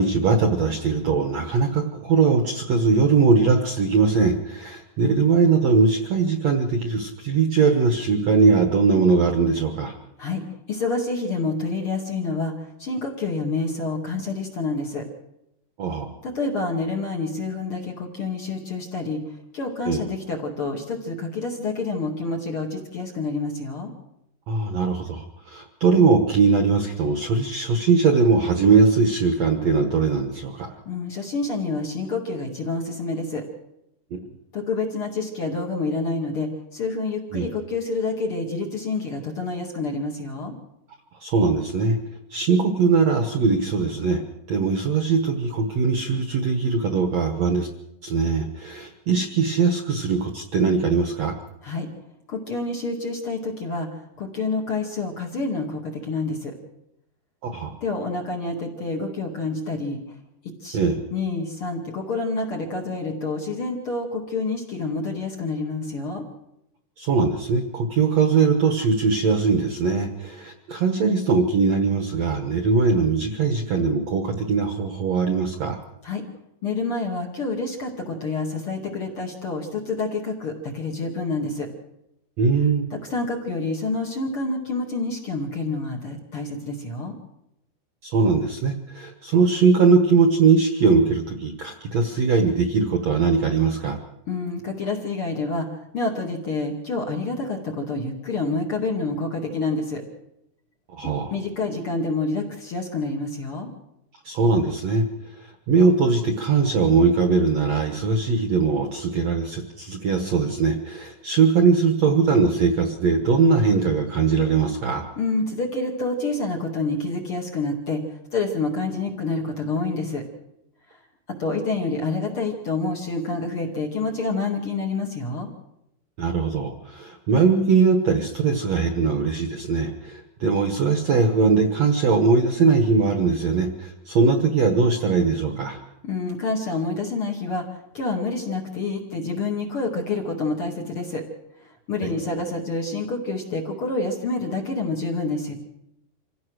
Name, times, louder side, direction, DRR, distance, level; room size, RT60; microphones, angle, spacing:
voice 1, 0.0-9.9 15.8-16.1 19.9-20.0 24.5-30.7 34.1-34.2 37.3-37.5 41.2-42.0 42.3-44.2 44.5-47.7 48.0-51.4 57.4-57.7 60.7-61.0 67.0-75.8 82.4-82.9 88.0-94.0 100.9-101.3 104.3-105.0 105.7-115.0 126.2-135.8 142.0-142.1, right 4 dB, 60° right, 5 dB, 1.9 m, -20 dB
voice 2, 10.7-15.0 16.2-19.2 19.5-23.9 30.9-33.4 34.5-40.6 51.6-51.9 52.3-53.9 54.2-56.5 57.8-60.0 60.6-60.8 61.1-66.2 76.0-76.2 76.6-81.7 82.9-87.2 94.3-95.7 95.9-100.0 101.0-103.7 115.2-118.1 118.3-120.2 121.4-125.5 136.0-141.2 141.9-145.5, left 3 dB, 40° left, 0 dB, 2.7 m, -28 dB
26.0 x 16.5 x 6.4 m, 0.84 s
omnidirectional pair, 4.8 m